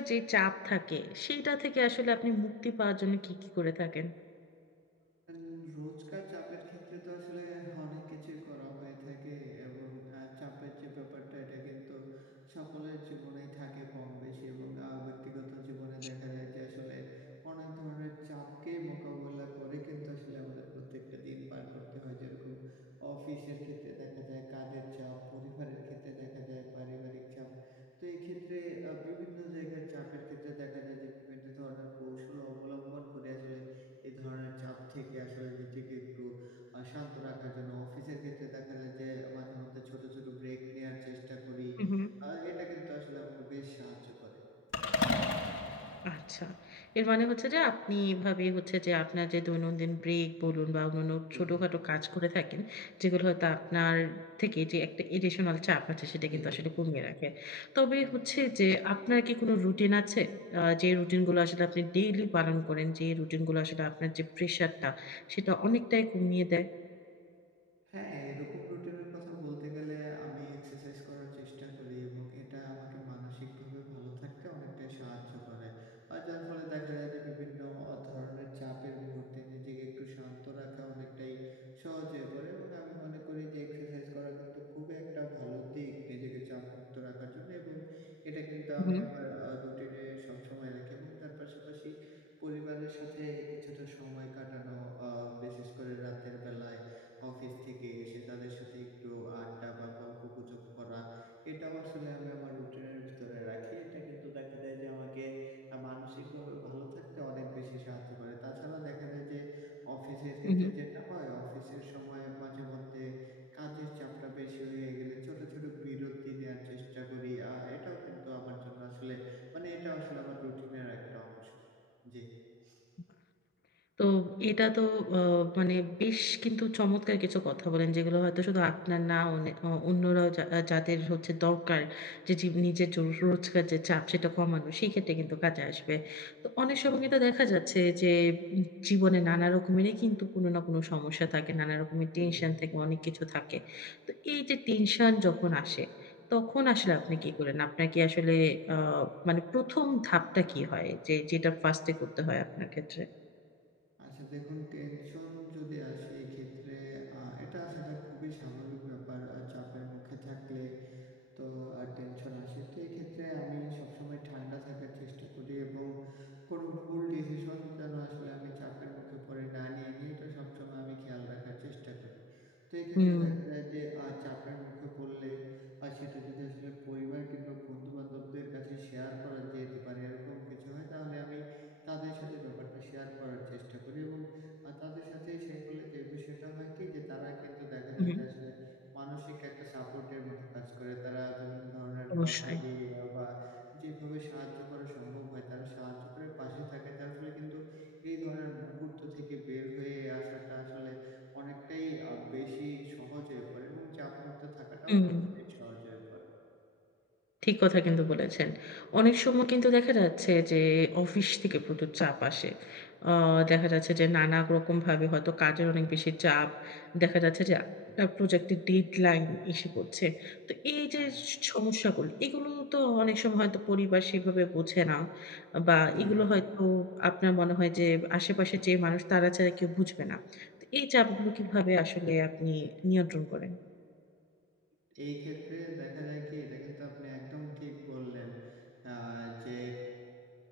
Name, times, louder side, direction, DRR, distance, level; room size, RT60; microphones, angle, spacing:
voice 1, 0.0-4.1 41.8-42.1 46.0-66.7 88.8-89.1 110.4-110.7 124.0-144.0 144.2-145.9 146.3-153.1 173.0-173.4 188.0-188.2 192.1-192.6 204.9-205.3 207.4-217.7 218.0-233.6, left 3 dB, 55° left, 13 dB, 0.7 m, -29 dB
voice 2, 5.3-44.4 51.3-51.5 56.3-56.5 58.0-58.1 67.9-121.6 122.0-122.3 122.6-122.8 136.9-137.0 142.1-142.4 146.7-146.9 154.0-205.1 205.6-206.3 220.9-221.1 225.9-226.1 234.9-239.7, right 1 dB, 70° right, -1 dB, 2.8 m, -44 dB
sound 1, 44.7-47.1, left 3 dB, 90° left, 3.0 m, -35 dB
29.0 x 21.0 x 9.6 m, 2.6 s
head